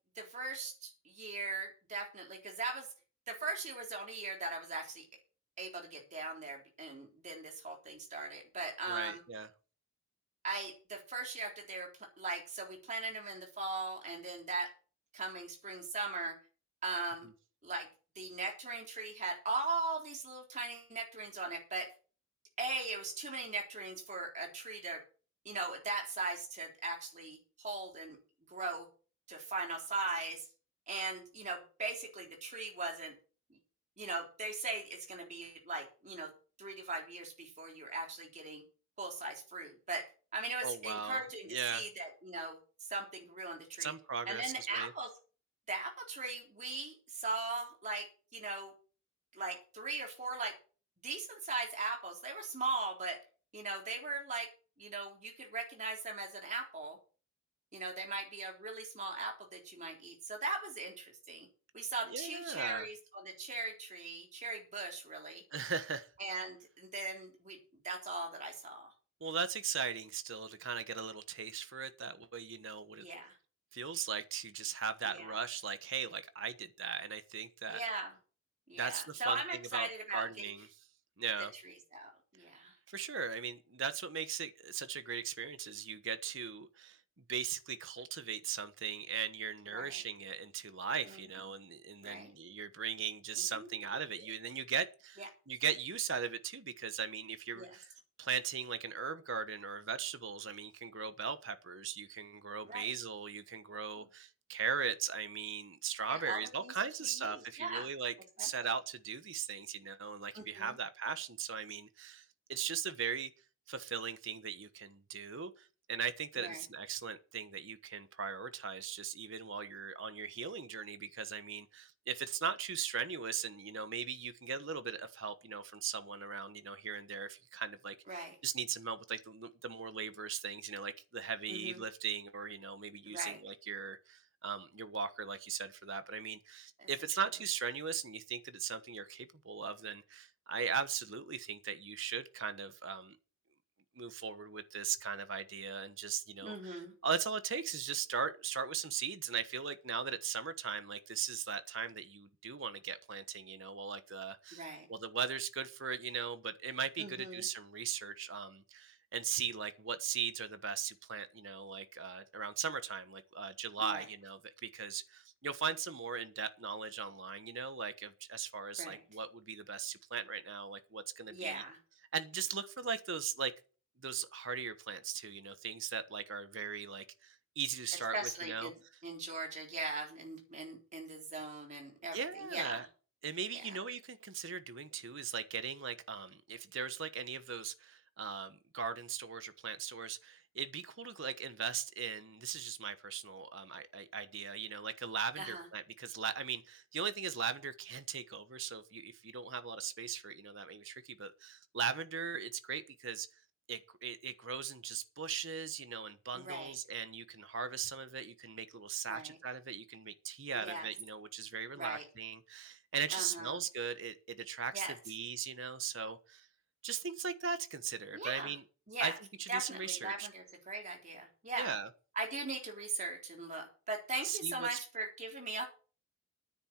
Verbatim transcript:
the first year, definitely, because that was the first year was the only year that I was actually able to get down there, b- and then this whole thing started. But Right. um, Yeah. I the first year after they were pl- like, so we planted them in the fall, and then that coming spring summer, um, Mhm. like the nectarine tree had all these little tiny nectarines on it, but a it was too many nectarines for a tree to, you know, at that size to actually hold and grow to final size. And you know, basically the tree wasn't, you know, they say it's going to be like, you know, three to five years before you're actually getting full size fruit. But I mean, it was Oh, wow. encouraging to Yeah. see that, you know, something grew on the Some tree. And then progress the is made. apples, the apple tree, we saw like, you know, like three or four like decent sized apples. They were small, but, you know, they were like, you know, you could recognize them as an apple. You know, they might be a really small apple that you might eat. So that was interesting. We saw two Yeah. cherries on the cherry tree, cherry bush, really. And then we that's all that I saw. Well, that's exciting still to kinda get a little taste for it, that way you know what it Yeah. feels like to just have that Yeah. rush, like, "Hey, like, I did that," and I think that Yeah. that's Yeah. the So fun I'm thing about excited about getting gardening. the Yeah, trees out. Yeah. for sure, I mean, that's what makes it such a great experience is you get to basically cultivate something and you're Right. nourishing it into life, you know, Mhm. and and then Right. you're bringing just Mhm. something out of it. You and then you get Yeah. you get use out of it too because I mean, if you're Yes. planting like an herb garden or vegetables, I mean, you can grow bell peppers, you can grow Right. basil, you can grow carrots, I mean, Yeah. All strawberries, the all things kinds that of you stuff need. if you Yeah. really like set Exactly. out to do these things, you know, and like if you have Mhm. that passion. So I mean, it's just a very fulfilling thing that you can do, and I think that it's Right. an excellent thing that you can prioritize just even while you're on your healing journey because, I mean, if it's not too strenuous and, you know, maybe you can get a little bit of help, you know, from someone around, you know, here and there if you kind of, like, Right. just need some help with, like, the the more laborious things, you know, like the heavy Mhm. lifting or, you know, maybe using, Right. like, your, um, your walker, like you said, for that, but I mean, That's if for it's not too sure. strenuous and you think that it's something you're capable of, then I absolutely think that you should kind of um, move forward with this kind of idea and just you know Mhm. all that's all it takes is just start start with some seeds and I feel like now that it's summertime like this is that time that you do want to get planting you know well like the Right. well the weather's good for it you know but it might be good to do Mhm. some research um and see like what seeds are the best to plant you know like uh, around summertime like uh, July you Right. know that because you'll find some more in-depth knowledge online you know like of, as far as like Right. what would be the best to plant right now like what's going to be Yeah. and just look for like those like those hardier plants too, you know, things that like are very like easy to start with, you Especially know? in in Georgia, yeah, and in in the zone and everything. Yeah. Yeah. And maybe you know Yeah. what you can consider doing too is like getting like um if there's like any of those um garden stores or plant stores, it'd be cool to like invest in this is just my personal um I, I, idea, you know, like a lavender Uh-huh. plant because la- I mean the only thing is lavender can take over. So if you if you don't have a lot of space for it, you know, that may be tricky. But lavender, it's great because it, gr- it it grows in just bushes, you know, in Right. bundles, and you can harvest some of it. You can make little sachets Right. out of it. You can make tea out of it, you Yes. know, which is very Right. relaxing, and it just Uh-huh. smells good. It it attracts the Yes. bees, you know. So just things like that to consider. But I Yeah. mean, I Yeah. think you should do some Definitely. research. Lavender is a great idea. Yeah. Yeah, I do need to research and look. But thank you see so what's much for giving me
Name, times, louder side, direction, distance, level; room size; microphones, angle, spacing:
voice 1, 0.2-2.9 3.3-5.0 5.6-9.2 10.4-14.7 15.1-16.4 16.8-17.3 17.6-17.9 18.2-21.9 22.6-25.0 25.5-28.2 28.5-28.9 29.3-30.4 30.9-33.1 33.5-33.6 34.0-36.3 36.6-38.6 39.0-43.9 44.3-45.1 45.7-48.7 49.3-50.5 51.0-53.2 53.5-54.5 54.8-57.0 57.7-61.5 61.7-65.4 66.2-67.6 67.8-68.9 73.0-73.3 75.1-75.3 77.7-78.1 78.7-80.2 81.9-82.7 89.7-90.0 91.1-91.2 92.0-92.3 93.5-93.7 95.2-95.3 97.5-97.7 102.6-102.9 106.1-106.7 107.2-107.9 110.3-110.8 116.4-116.6 128.1-128.4 131.5-131.8 133.0-133.4 136.8-136.9 146.4-146.9 154.5-154.9 157.0-157.5 163.8-164.0 168.8-169.0 171.3-171.8 178.1-178.7 179.0-182.9 195.4-195.7 206.3-206.7 209.1-209.4 210.6-210.9 211.8-212.0 213.1-213.5 214.7-214.9 218.1-218.5 218.9-219.2 219.5-221.8 222.2-225.6, right 3 dB, 35° right, 3.9 m, -39 dB
voice 2, 8.9-9.5 40.6-41.2 41.5-41.8 43.8-44.9 62.1-62.9 65.5-66.1 69.2-73.1 73.7-77.8 78.8-80.7 81.2-81.5 82.9-87.0 87.3-97.9 98.2-113.3 113.7-143.2 143.9-171.6 172.1-173.5 174.0-178.7 182.1-182.9 183.2-203.3 203.7-216.5 216.8-218.6 219.0-219.1 219.4-220.3 221.6-221.9 224.2-224.8, right 7 dB, 65° right, 1.2 m, -39 dB
9.8 x 7.4 x 8.7 m
head